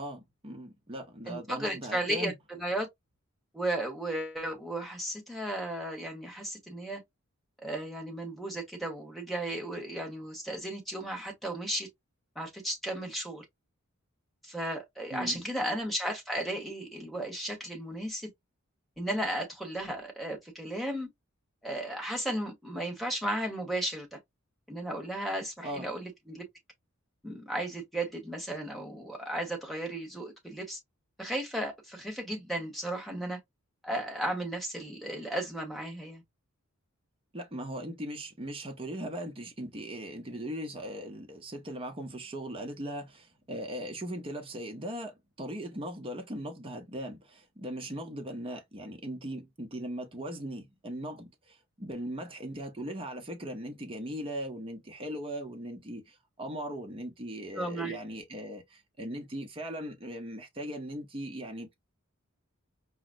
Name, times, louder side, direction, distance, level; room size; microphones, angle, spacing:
voice 1, 0.0-2.3 15.1-15.5 25.6-25.9 37.3-61.7, right 1 dB, 25° right, 0.8 m, -39 dB
voice 2, 1.3-2.9 3.5-7.0 7.6-11.9 12.3-13.4 14.4-18.3 19.0-21.1 21.6-24.2 24.7-26.4 27.2-30.8 31.2-33.4 33.8-36.2 57.6-58.0, right 1 dB, ahead, 1.2 m, -35 dB
4.8 x 2.0 x 2.5 m
head